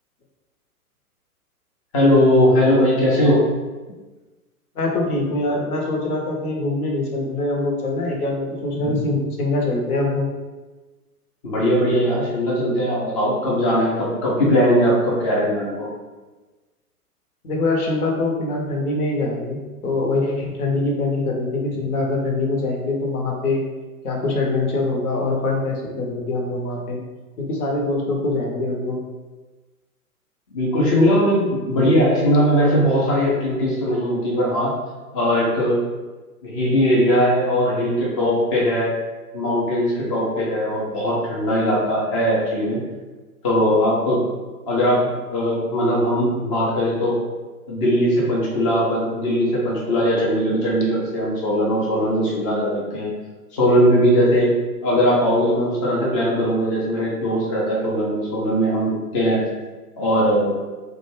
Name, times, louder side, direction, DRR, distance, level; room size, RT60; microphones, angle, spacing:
voice 1, 1.9-3.4 11.4-15.9 30.5-34.7 35.1-35.8 36.4-38.9 39.3-42.8 43.4-44.2 44.7-47.2 47.7-53.1 53.5-54.5 54.8-59.4 60.0-60.6, equal, 25° left, -5 dB, 0.4 m, -19 dB
voice 2, 4.7-10.3 17.4-23.6 24.0-27.0 27.4-29.0, left 2 dB, 70° left, -1 dB, 0.8 m, -23 dB
2.5 x 2.2 x 3.0 m, 1.2 s
figure-of-eight pair, 115°, 46 cm